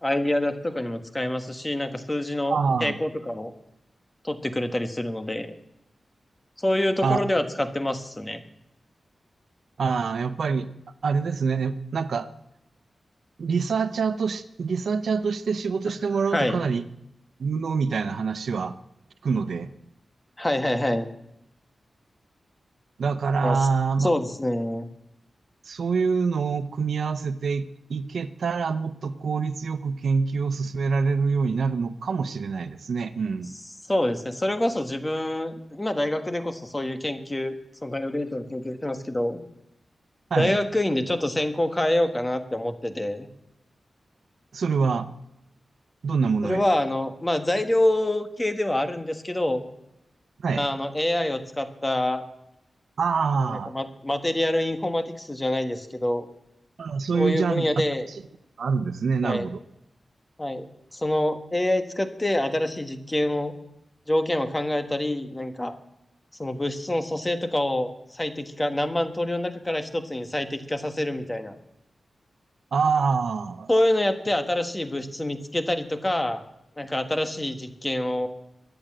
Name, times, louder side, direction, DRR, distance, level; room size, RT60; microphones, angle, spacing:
voice 1, 0.0-3.5 4.2-5.5 6.6-8.4 16.3-16.6 20.4-21.1 23.4-23.6 24.0-24.9 33.9-37.5 37.8-39.4 40.4-43.3 46.4-49.7 50.6-52.2 53.4-53.5 53.7-56.3 57.1-58.1 59.2-59.5 60.4-60.7 60.9-63.5 64.1-65.8 66.4-71.6 73.7-76.4 76.8-78.3, left 1 dB, 15° left, 8 dB, 1.4 m, -26 dB
voice 2, 2.5-3.0 7.0-7.2 9.8-10.7 11.0-12.3 13.4-16.8 17.4-18.7 19.2-19.7 23.0-24.1 25.6-33.5 40.3-40.6 44.5-45.1 46.0-46.6 50.4-50.7 53.0-53.7 56.8-58.2 58.6-59.6 72.7-73.7, right 5 dB, 90° right, 12 dB, 0.9 m, -25 dB
23.0 x 8.0 x 7.6 m, 0.84 s
wide cardioid pair, 125°, 0 cm